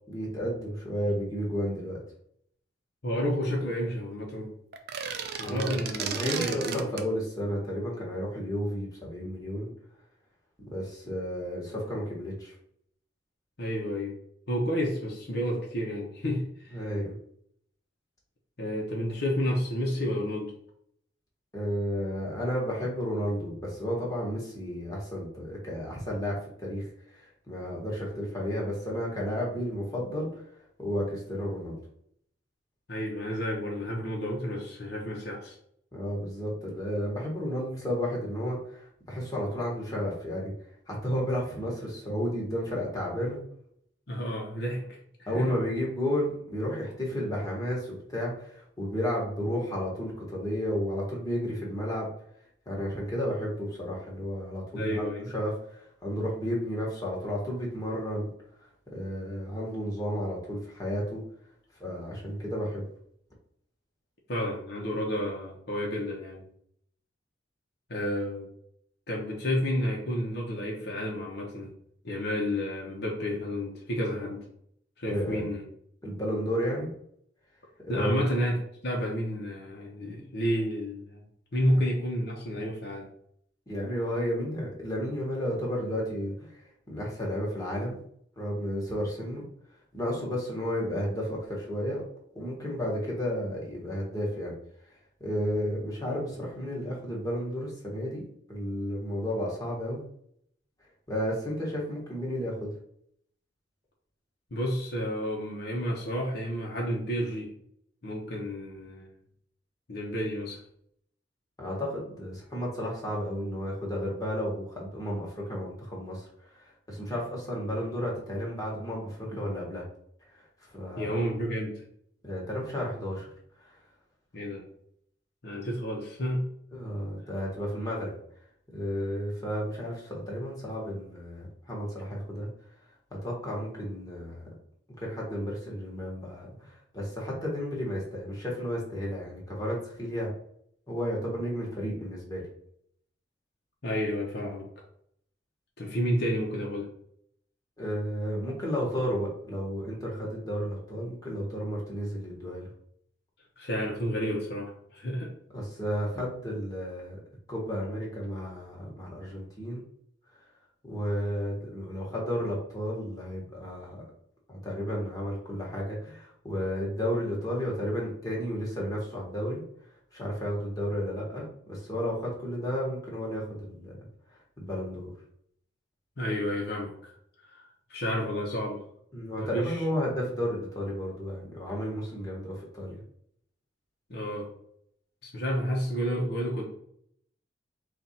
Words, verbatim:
بيتقدم شوية، بيجيب جوان دلوقتي. هو اروخو شكله هيمشي عامة. اه عامة كان هيمشي أصلا في أول السنة تقريبا، كان هيروح اليوفي بسبعين مليون، بس آه، الصفقة ما كملتش. ايوه ايوه، هو كويس بس بيغلط كتير يعني. أيوة. آه، طب انت شايف مين احسن، ميسي ولا رونالدو؟ آه، أنا بحب رونالدو، بس هو طبعا ميسي أحسن كأحسن لاعب في التاريخ، ما أقدرش أختلف عليها، بس أنا كلاعبي المفضل هو كريستيانو رونالدو. ايوه انا زيك برضه بحب رونالدو اكتر، بس شايف ميسي احسن. اه بالظبط، ال- بحب رونالدو لسبب واحد، ان هو بحسه على طول عنده شغف يعني. حتى هو بيلعب في النصر السعودي قدام فرقة تعبانة، اه ضحك. اول ما بيجيب جون بيروح يحتفل بحماس وبتاع، وبيلعب بروح على طول قتالية، وعلى طول بيجري في الملعب. يعني عشان كده بحبه بصراحة، اللي هو على طول ايوه عنده ايوه. شغف، عنده روح، بيبني نفسه على طول، على طول بيتمرن. آه عنده نظام على طول في حياته، فعشان كده بحبه. فعلا عنده إرادة قوية جدا يعني. آه، طب انت شايف مين هيكون أفضل لعيب في العالم عامة؟ يامال، آه، مبابي، هالاند، في كذا حد. شايف آه مين؟ البالون دور يعني. لا عامة آه يعني في المستقبل مين، آه، ليه لل- مين ممكن يكون من أحسن لعيبة في العالم؟ يعني هو يمين لامين يامال يعتبر دلوقتي من احسن لعيبه في العالم، رغم صغر سنه. ناقصه بس ان هو يبقى هداف اكتر شويه، وممكن بعد كده يبقى هداف يعني. أه مش عارف بصراحه مين اللي هياخد البالون دور السنه دي، الموضوع بقى صعب قوي. بس انت شايف ممكن مين اللي ياخدها؟ بص، آه، يا إما صلاح يا إما حد من بي اس جي. ممكن آه، ديمبلي مثلا. اعتقد محمد صلاح صعب قوي ان هو ياخدها، غير بقى لو خد امم افريقيا مع منتخب مصر. بس مش عارف اصلا البالون دور هتتعلن بعد امم افريقيا ولا قبلها. ف يا أمم أفريقيا إمتى؟ آه، تقريبا في شهر حداشر. إيه ده؟ أنا نسيت خالص. آه، ده هتبقى في المغرب. آه، فمش عارف، ص- تقريبا صعب ان آه، محمد صلاح ياخدها. اتوقع ممكن آه، ممكن حد من باريس سان جيرمان بقى. بس حتى ديمبلي ما يست... مش شايف ان هو يستاهلها يعني، كفاراتسخيليا هو يعتبر نجم الفريق بالنسبه لي. أيوه فاهمك. طب في مين تاني ممكن ياخدها؟ آه، ممكن لو طاروا بقى، لو انتر خدت دوري الابطال ممكن لو طاروا مارتينيز اللي يدوها له. مش عارف، تكون غريبة بصراحة. اصل خد ال- الكوبا امريكا مع مع الارجنتين، ولو خد دوري الأبطال هيبقى تقريبا عمل كل حاجة. والدوري الإيطالي هو تقريبا التاني ولسه بينافسوا على الدوري، مش عارف ياخدوا الدوري ولا لأ، بس هو لو خد كل ده ممكن هو اللي ياخد ال- البالون دور. أيوه أيوه فاهمك. مش عارف والله، صعبة. هو تقريبا مفيش. هو هداف الدوري الإيطالي برضو يعني، وعامل موسم جامد أوي في إيطاليا. اه، بس مش عارف، أنا حاسس جواله جواله كنت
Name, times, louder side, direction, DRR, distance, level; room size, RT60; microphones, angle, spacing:
voice 1, 0.1-2.0 5.4-9.7 10.7-12.5 16.7-17.2 21.5-30.5 30.8-31.8 35.9-40.5 40.9-43.4 45.3-52.1 52.6-58.3 58.9-61.2 61.8-62.9 75.0-75.4 76.0-76.9 77.9-78.2 83.7-86.5 86.9-88.0 88.4-89.4 89.9-92.0 92.3-94.5 95.2-100.0 101.1-102.7 111.6-116.3 116.5-119.8 120.3-120.4 120.7-121.2 122.2-123.3 126.7-128.1 128.7-132.5 133.2-134.5 135.0-140.3 140.9-142.5 147.8-152.7 155.5-157.2 157.5-159.8 160.8-164.0 164.5-169.6 170.1-174.0 174.6-175.1 179.1-183.0, equal, 20° left, -4 dB, 1.3 m, -32 dB
voice 2, 3.0-4.5 5.4-6.0 6.4-6.9 13.6-14.2 14.5-16.8 18.6-20.5 32.9-35.5 44.1-45.6 54.7-55.3 64.3-66.4 67.9-68.5 69.1-71.7 72.0-74.4 75.0-75.6 77.9-81.2 81.5-83.1 104.5-107.5 108.0-109.1 109.9-110.6 119.3-119.4 121.0-121.8 124.3-124.6 125.4-126.5 143.8-144.7 145.8-146.9 153.6-155.3 176.2-177.1 177.4-177.6 177.9-178.8 179.4-179.8 184.1-184.5 185.2-186.6, equal, 60° left, -2 dB, 0.9 m, -31 dB
sound 1, 4.7-7.1, right 6 dB, 60° right, 0.5 m, -34 dB
4.0 x 2.5 x 4.3 m, 0.67 s
head